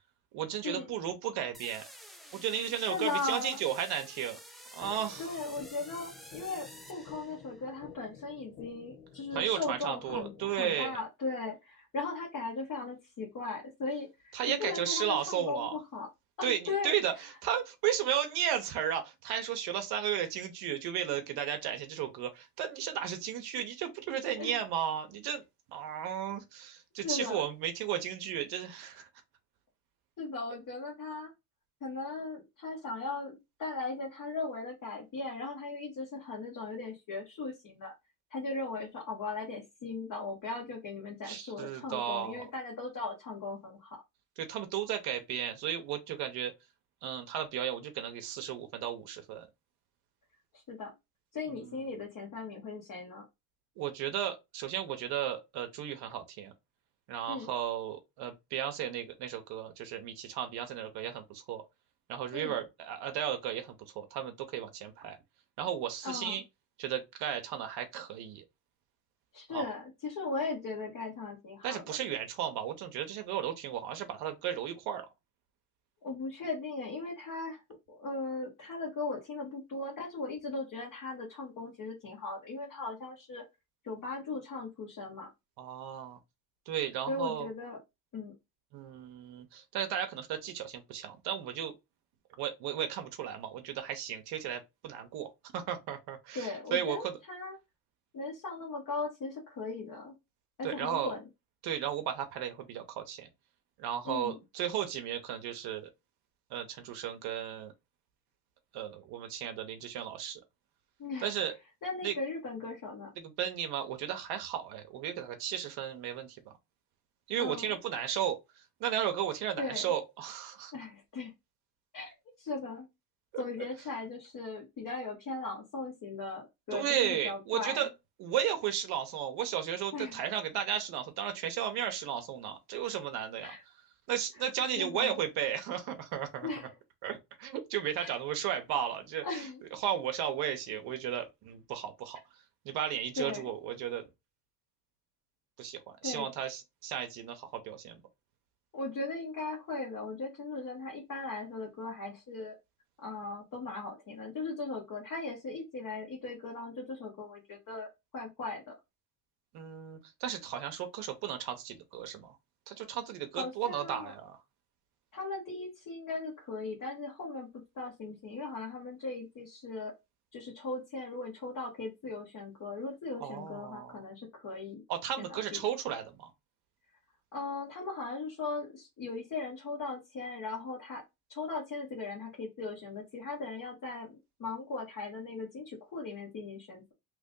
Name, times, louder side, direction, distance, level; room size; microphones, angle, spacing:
voice 1, 0.3-1.9 2.3-4.4 4.7-5.3 9.3-11.0 14.3-15.7 16.4-25.4 25.7-29.1 41.2-42.5 44.4-46.5 47.0-49.5 51.6-51.7 53.8-56.5 57.1-61.6 62.1-65.2 65.6-66.4 66.8-68.4 69.5-69.7 71.6-75.1 85.6-86.2 86.7-87.5 88.7-91.7 92.4-97.2 100.6-101.1 101.6-103.3 103.8-105.9 106.5-107.7 108.7-110.4 111.2-111.5 112.0-112.2 113.2-116.4 117.3-118.4 118.8-120.7 123.3-123.4 126.7-127.9 128.2-133.5 134.1-136.5 137.0-139.2 139.8-142.2 142.6-144.0 145.6-148.0 159.5-162.4 162.7-164.4 173.2-174.0 174.9-176.3, right 10 dB, 85° right, 0.8 m, -34 dB
sound 1, 1.5-7.7, equal, ahead, 0.5 m, -51 dB
voice 2, 2.6-3.6 4.8-4.9 5.2-16.1 16.4-17.0 24.4-24.6 27.0-27.4 30.2-31.3 31.8-37.9 38.3-44.0 50.5-50.9 51.3-53.2 57.3-57.5 62.3-62.6 66.0-66.4 69.3-72.0 76.0-77.6 77.9-83.4 83.8-85.3 87.1-87.8 88.1-88.3 96.3-97.5 98.1-100.1 100.6-101.2 104.0-104.4 111.0-111.3 111.8-113.1 117.4-117.8 119.6-119.9 120.7-121.3 121.9-122.9 123.4-126.4 126.7-127.9 129.9-130.2 133.4-133.6 134.4-134.5 134.8-135.2 136.4-136.7 138.0-138.1 139.2-139.6 143.2-143.5 146.0-146.3 148.7-152.5 153.0-157.9 158.1-158.7 163.4-164.1 165.1-169.9 170.3-174.8 175.2-175.6 177.3-181.0 181.3-186.9, left 3 dB, 55° left, 1.4 m, -38 dB
sound 2, 4.8-10.8, left 7 dB, 75° left, 0.9 m, -52 dB
3.0 x 2.5 x 3.7 m
cardioid pair, 90°, 38 cm